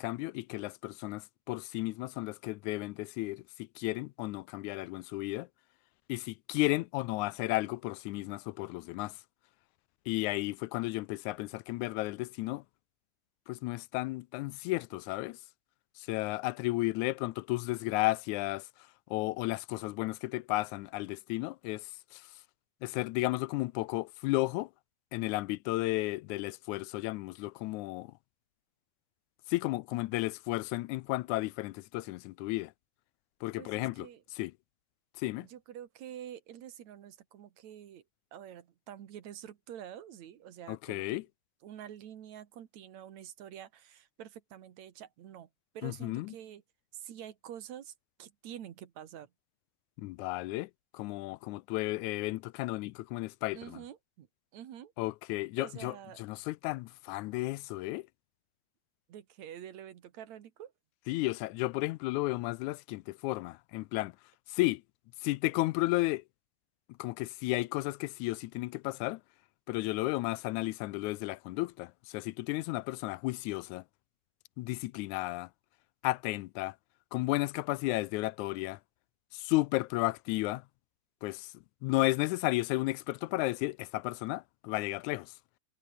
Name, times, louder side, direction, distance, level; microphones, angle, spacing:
voice 1, 0.0-5.5 6.1-9.2 10.1-12.6 13.5-15.4 16.0-18.7 19.1-22.2 22.8-24.7 25.1-28.1 29.5-32.7 33.4-34.1 34.4-34.5 35.2-35.5 40.7-41.2 45.8-46.3 50.0-53.8 55.0-58.1 61.1-64.1 64.5-64.8 65.2-66.2 67.0-69.2 69.7-73.8 74.6-75.5 76.0-76.8 77.1-78.8 79.3-80.6 81.2-81.5 81.8-85.3, left 20 dB, 85° left, 2.0 m, -33 dB
voice 2, 33.6-34.2 35.4-38.0 38.3-41.2 41.6-45.5 45.7-46.6 46.9-47.9 48.2-49.3 53.5-54.3 54.5-54.9 55.6-56.2 59.1-60.7, right 10 dB, 75° right, 2.8 m, -47 dB
omnidirectional pair, 3.4 m